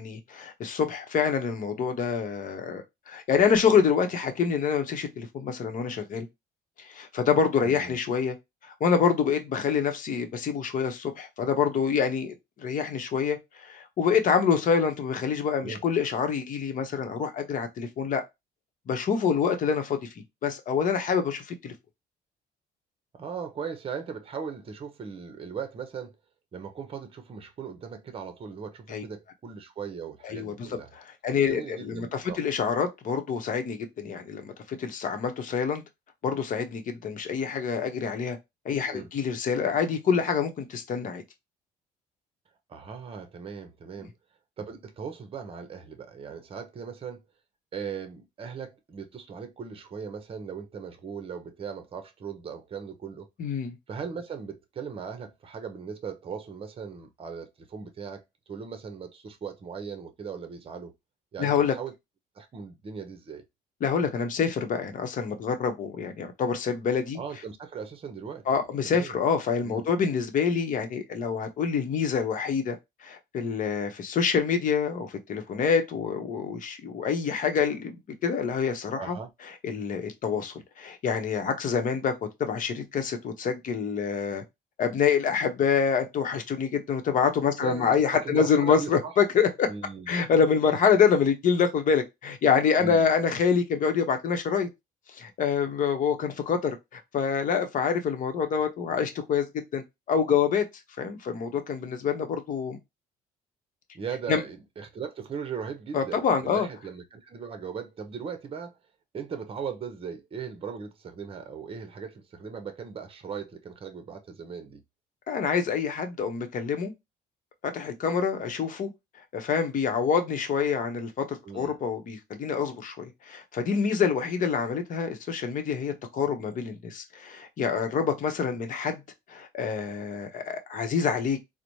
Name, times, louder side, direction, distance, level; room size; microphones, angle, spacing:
voice 1, 0.0-6.3 6.8-8.4 8.6-18.2 18.9-20.1 20.4-21.7 28.9-29.0 30.2-30.7 30.9-34.5 34.8-35.8 36.2-38.4 38.6-41.2 44.0-44.1 53.4-53.8 61.4-61.7 63.8-67.2 68.5-72.8 73.0-78.0 78.2-79.2 79.6-84.4 84.8-89.7 90.1-94.7 95.1-99.5 99.7-100.6 101.0-102.8 104.3-104.4 105.9-106.7 115.3-116.9 117.6-118.9 119.3-129.0 129.3-131.4, left 6 dB, 50° left, 0.9 m, -26 dB
voice 2, 7.6-8.0 15.6-15.8 23.1-26.2 26.5-30.9 31.3-32.4 38.9-39.1 42.7-44.2 44.6-47.2 47.7-53.3 53.9-58.2 58.5-60.9 61.3-61.9 62.3-63.5 67.1-68.5 68.8-69.2 69.6-69.9 79.0-79.3 87.6-89.1 89.7-90.2 92.8-93.1 103.9-108.8 109.1-114.8 121.4-121.7, right 6 dB, 35° right, 0.7 m, -38 dB
4.0 x 2.1 x 3.0 m
cardioid pair, 110°, 17 cm